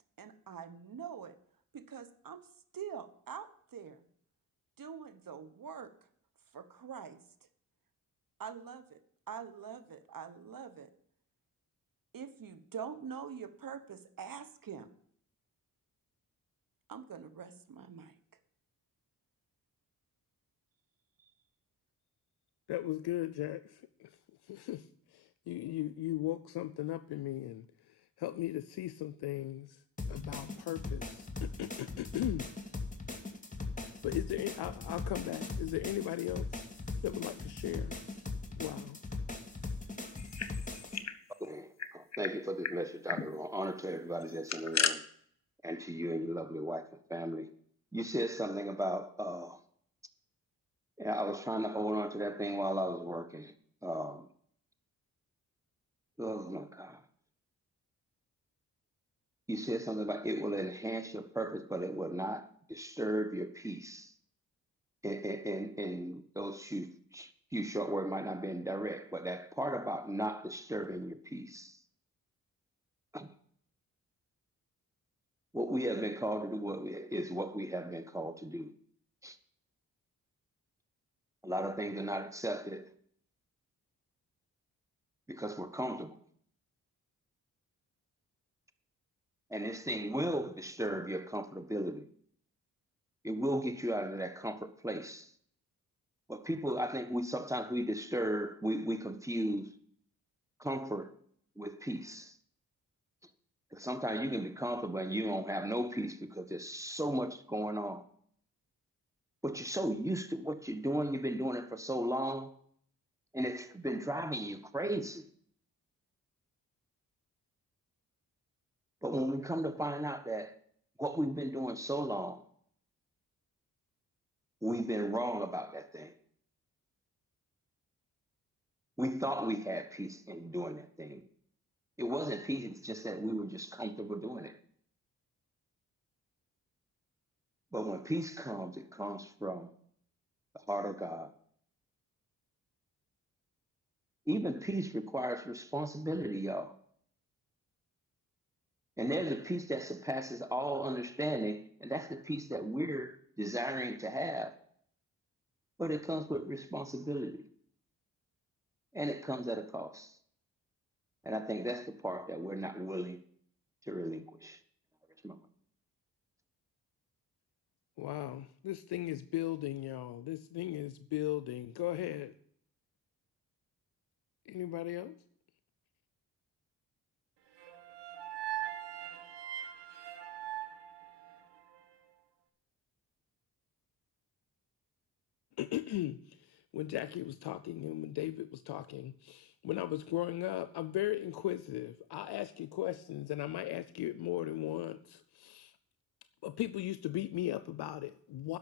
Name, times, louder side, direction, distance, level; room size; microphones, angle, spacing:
voice 1, 0.2-1.3 1.7-2.4 2.7-4.1 4.8-5.9 6.5-7.2 8.4-9.0 9.3-10.9 12.1-14.9 16.9-18.1, right 7 dB, 55° right, 1.3 m, -45 dB
voice 2, 22.7-24.2 24.4-29.8 30.1-32.5 33.8-36.7 37.0-38.0 38.6-39.0 168.0-172.4 174.5-175.2 185.6-195.8 196.4-198.6, left 14 dB, 70° left, 0.6 m, -37 dB
sound 1, 30.0-41.0, left 3 dB, 20° left, 2.5 m, -40 dB
sound 2, 40.1-41.2 41.4-41.5 41.8-42.3 42.6-42.8 43.1-43.3 44.2-44.9, left 6 dB, 40° left, 1.3 m, -34 dB
voice 3, 41.4-45.0 45.6-47.5 47.9-49.6 51.0-53.5 53.8-54.3 56.2-57.0 59.5-64.1 65.0-71.8 73.1-73.3 75.5-78.7 79.2-79.4 81.4-82.9 85.3-86.2 89.5-92.1 93.2-95.3 96.3-99.7 100.6-101.1 101.6-102.4 103.7-108.0 109.4-112.5 113.3-115.3 119.0-120.5 121.0-122.4 124.6-126.1 129.0-131.2 132.0-134.6 137.7-139.7 140.7-141.3 144.3-146.7 149.0-154.6 155.8-157.4 158.9-160.2 161.2-163.2 163.8-164.6 165.2-165.4, right 1 dB, 5° right, 1.4 m, -36 dB
sound 3, 177.6-181.8, right 12 dB, 75° right, 1.3 m, -42 dB
10.5 x 6.5 x 8.8 m
supercardioid pair, 40°, 41 cm